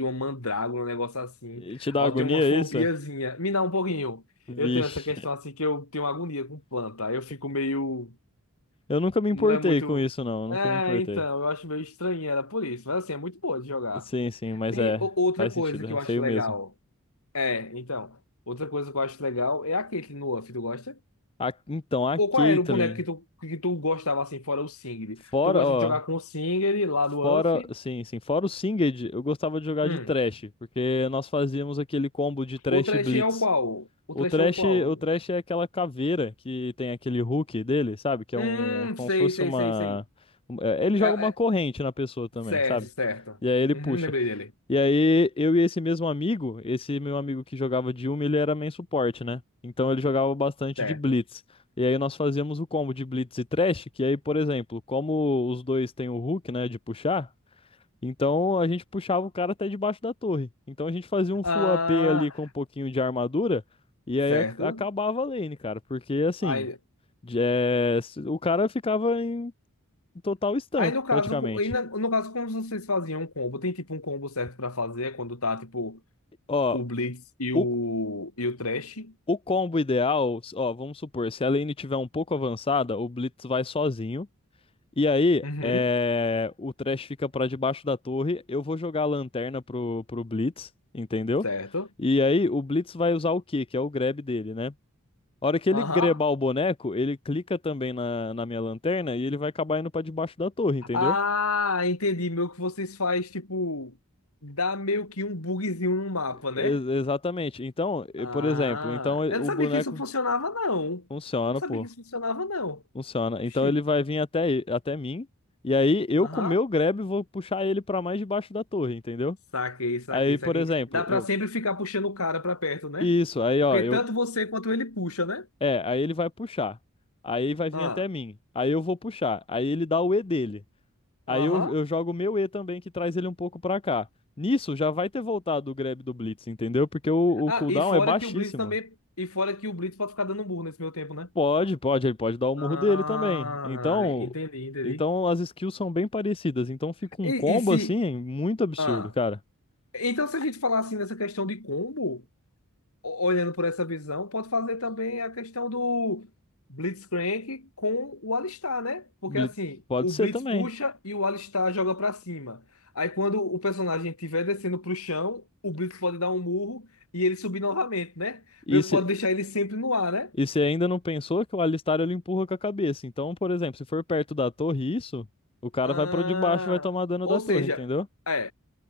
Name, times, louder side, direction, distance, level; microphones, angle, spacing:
voice 1, 0.0-4.2 4.5-8.1 9.3-10.0 10.5-14.1 14.7-16.7 17.3-18.2 18.5-21.0 22.2-27.6 29.8-30.1 32.7-34.9 38.4-40.0 41.0-41.3 42.5-43.4 43.7-44.5 50.8-51.2 61.4-62.3 64.3-64.9 66.4-66.7 70.8-76.0 76.7-79.1 85.4-85.8 91.4-91.9 95.7-96.2 100.9-103.9 104.4-106.8 108.2-111.0 111.5-112.8 113.6-113.7 116.2-116.6 119.5-120.7 120.9-123.1 123.7-125.5 127.7-128.0 131.3-131.7 137.5-141.3 142.5-145.0 147.2-147.9 148.8-149.1 149.9-152.2 153.0-156.3 156.7-162.6 162.9-166.9 167.1-168.4 168.7-170.3 175.8-176.9 177.2-177.8 178.3-178.5, left 3 dB, 80° left, 4.6 m, -28 dB
voice 2, 1.6-2.8 4.5-5.0 8.9-11.2 14.1-15.0 15.4-15.5 15.8-16.4 21.4-22.9 25.3-26.0 27.2-30.4 30.8-33.4 34.1-40.0 40.5-42.8 43.4-44.1 44.7-51.4 51.8-57.3 58.0-60.5 60.8-63.6 64.1-66.7 67.2-69.5 70.2-71.6 76.5-76.8 77.5-77.7 79.3-84.3 85.0-90.7 90.9-91.4 92.0-94.7 95.4-101.2 106.6-110.0 111.1-111.8 113.0-115.3 115.6-119.4 120.1-121.2 123.0-124.0 125.6-126.8 127.2-130.6 131.3-134.1 134.4-138.7 141.4-144.3 144.8-149.4 159.3-159.5 159.9-160.7 168.7-169.0 170.4-175.3 175.6-178.0, left 3 dB, 25° left, 0.5 m, -26 dB
head